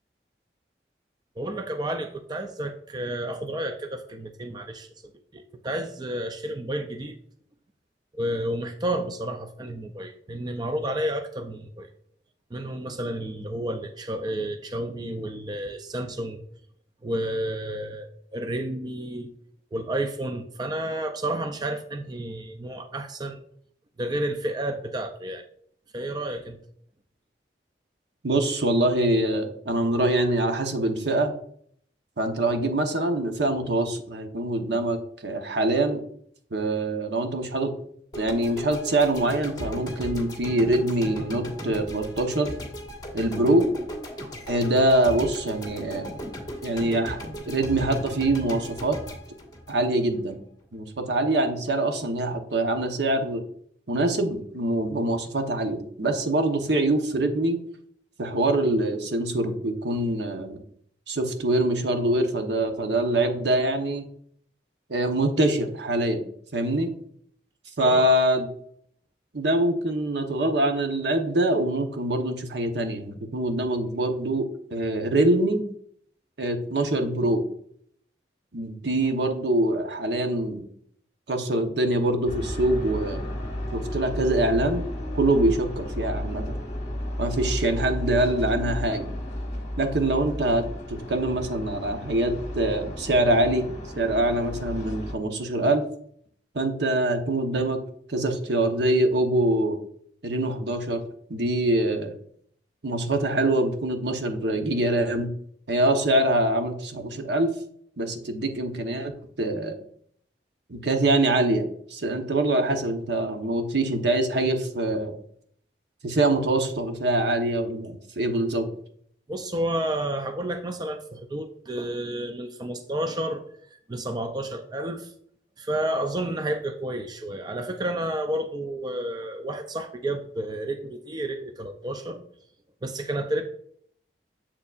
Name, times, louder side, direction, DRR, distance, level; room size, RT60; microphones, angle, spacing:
voice 1, 1.4-4.9 5.3-7.2 8.1-11.9 12.5-16.4 17.0-19.3 19.7-23.4 24.0-25.4 25.9-26.6 67.8-68.2 119.3-123.4 123.7-125.1 125.6-132.2 132.8-133.4, right 1 dB, 25° right, 6 dB, 0.4 m, -31 dB
voice 2, 28.2-31.3 32.2-36.0 36.5-37.7 38.2-42.5 43.1-43.7 44.5-46.1 46.6-47.2 47.5-49.0 49.7-50.4 50.7-53.4 53.9-57.6 58.2-60.6 61.1-64.0 64.9-66.3 66.5-66.9 67.8-68.5 69.3-74.4 74.7-75.6 76.4-77.4 78.5-80.7 81.3-83.3 83.7-84.8 85.1-86.4 87.2-89.1 89.8-90.7 91.1-93.7 93.9-95.8 96.5-97.8 98.1-99.8 100.2-101.0 101.3-102.1 102.8-105.3 105.7-107.5 108.0-109.1 109.4-109.8 110.7-115.1 116.0-118.7, right 1 dB, 70° right, 5 dB, 0.9 m, -24 dB
sound 1, 38.1-50.3, equal, 20° left, 1.5 m, -37 dB
sound 2, 82.3-95.1, left 1 dB, 40° left, 1.4 m, -33 dB
7.3 x 6.9 x 2.4 m, 0.65 s
head